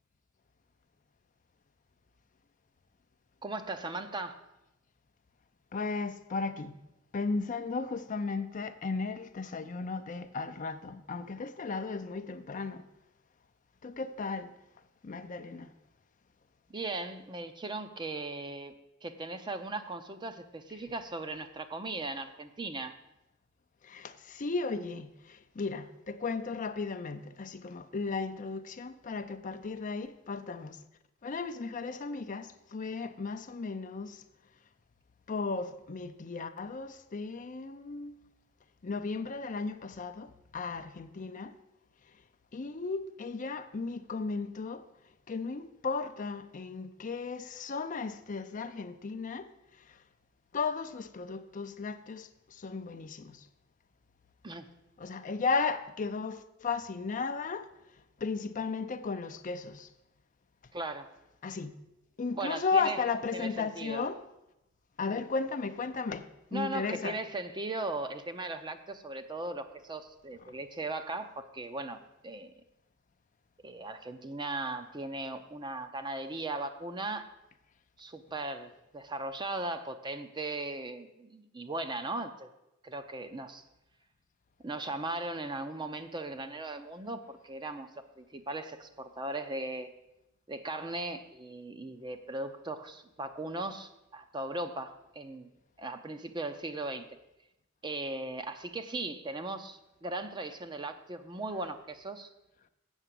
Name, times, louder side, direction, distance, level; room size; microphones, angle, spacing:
voice 1, 3.4-4.4 16.7-18.7 19.0-22.9 54.4-54.7 60.7-61.1 62.3-63.0 63.3-64.0 65.0-65.2 66.5-72.5 73.6-77.3 78.0-82.5 82.8-83.6 84.6-89.9 90.5-95.5 95.8-97.1 97.8-102.3, right 2 dB, 25° right, 0.6 m, -38 dB
voice 2, 5.7-6.8 7.1-12.8 13.8-14.5 15.0-15.7 23.8-30.8 31.2-34.2 35.3-38.2 38.8-41.6 42.5-44.9 45.3-49.5 49.9-50.0 50.5-53.5 55.0-57.7 58.2-59.9 61.4-61.7 62.2-64.2 65.0-67.2, left 4 dB, 40° left, 0.5 m, -35 dB
8.0 x 6.9 x 7.5 m
head